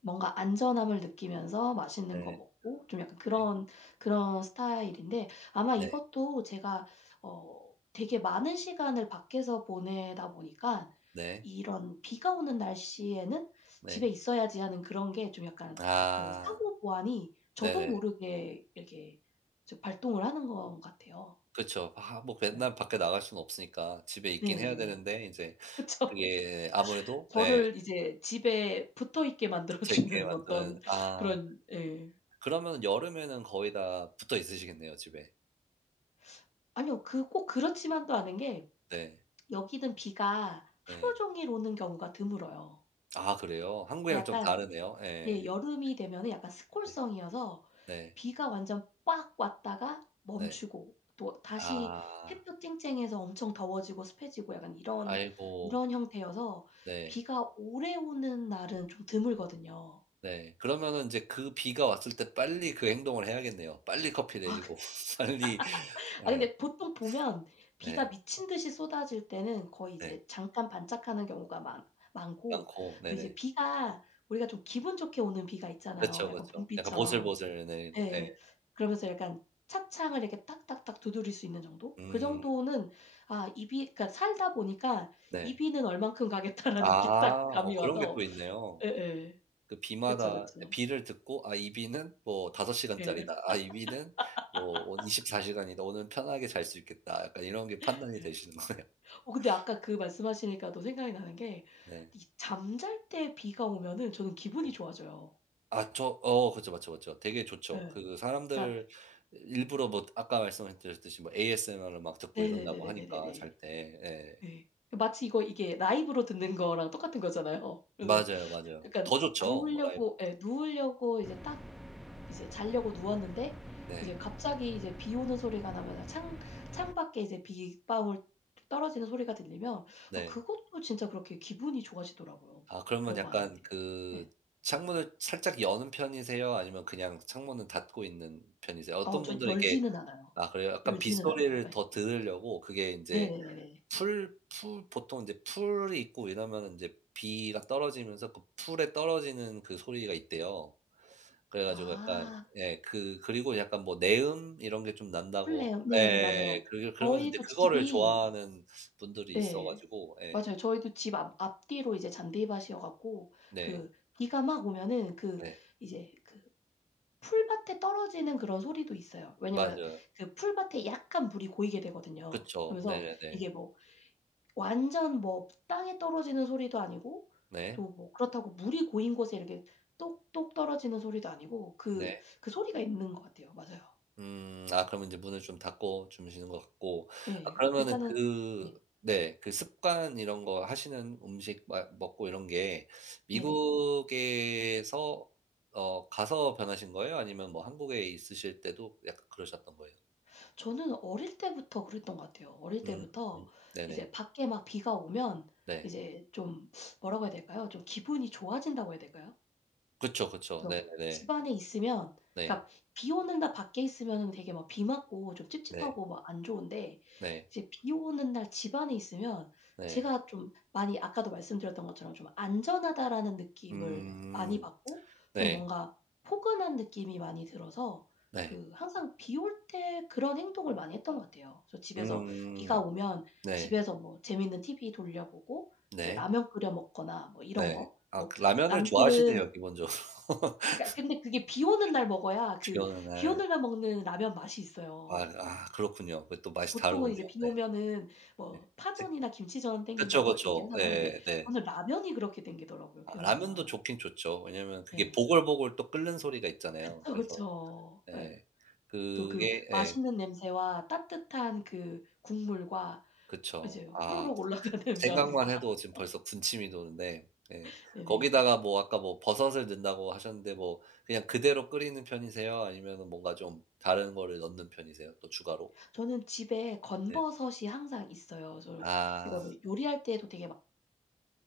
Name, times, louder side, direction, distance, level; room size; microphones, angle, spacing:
voice 1, 0.0-10.9 11.4-15.8 16.2-17.3 17.6-19.1 19.7-21.3 22.5-22.6 24.4-25.0 25.9-26.1 26.8-27.0 27.3-32.1 36.2-36.4 36.8-38.6 39.5-42.8 44.1-44.5 45.2-47.9 48.2-48.8 49.1-50.0 50.3-50.9 51.2-51.9 52.6-55.2 55.6-60.0 64.5-64.6 65.9-71.8 72.1-72.6 73.1-74.0 74.3-77.3 77.9-78.3 78.8-79.4 79.7-85.1 85.4-86.9 87.2-88.4 88.8-89.4 90.2-90.7 93.0-93.2 97.8-98.0 99.1-105.3 107.7-107.9 108.6-108.7 112.4-113.5 114.4-114.6 114.9-118.5 118.9-119.1 119.4-121.6 122.3-123.5 124.0-128.2 128.7-132.6 133.1-133.4 134.1-134.2 139.0-140.2 140.9-141.3 143.1-143.8 151.7-152.4 155.5-156.6 157.0-157.3 157.6-158.1 159.3-159.8 160.3-163.9 164.2-166.4 167.2-169.8 170.2-172.4 172.7-173.0 173.3-174.1 174.6-175.4 175.7-177.2 177.8-179.6 180.0-183.9 187.3-187.6 187.9-188.1 188.6-188.7 193.3-193.5 200.3-205.4 205.8-209.3 210.6-210.7 211.3-212.1 212.5-212.6 213.0-220.5 220.7-224.0 224.3-225.0 225.4-225.9 226.2-228.0 228.5-233.2 233.6-235.6 236.0-237.9 238.2-238.3 238.7-239.4 240.8-242.8 243.2-245.2 246.9-251.1 251.5-253.3 254.9-255.0 256.8-258.3 259.2-259.5 259.7-263.0 263.6-265.3 267.6-268.2 275.8-278.9 279.3-280.5, left 4 dB, 60° left, 0.6 m, -36 dB
voice 2, 15.8-16.6 17.6-18.0 21.5-25.8 26.1-27.7 29.8-31.3 32.4-35.3 38.9-39.2 40.9-41.1 43.1-45.4 47.9-48.1 50.4-50.6 51.6-52.4 55.1-55.7 56.9-57.2 60.2-66.4 67.8-68.0 70.0-70.1 72.5-73.3 76.0-78.3 82.0-82.4 85.3-85.5 86.8-88.8 89.8-94.1 94.6-98.8 101.9-102.1 105.7-114.4 118.0-120.0 123.9-124.1 130.1-130.3 132.7-134.3 134.6-139.8 140.4-143.3 143.9-146.9 147.2-148.3 148.6-150.7 151.0-157.3 157.6-160.4 163.5-163.8 165.4-165.5 169.5-170.0 172.3-173.4 177.5-177.8 182.0-182.2 184.2-188.7 189.0-195.2 195.7-199.9 202.8-203.0 203.3-203.4 203.7-204.0 205.7-205.9 210.0-211.2 212.4-212.5 215.7-215.9 217.2-217.4 219.8-220.0 223.7-224.6 225.3-225.6 228.3-228.6 232.0-232.8 233.4-233.7 235.9-236.2 237.6-237.8 238.1-240.9 242.7-243.4 245.1-247.5 250.0-251.5 253.1-257.0 257.3-257.4 258.1-258.4 258.9-259.9 263.3-264.3 264.6-264.7 265.0-267.2 267.5-275.7 277.1-277.2 278.8-279.4, right 5 dB, 70° right, 0.4 m, -34 dB
sound 1, 121.2-126.9, equal, ahead, 0.3 m, -46 dB
5.6 x 2.1 x 2.9 m
wide cardioid pair, 55°, 13 cm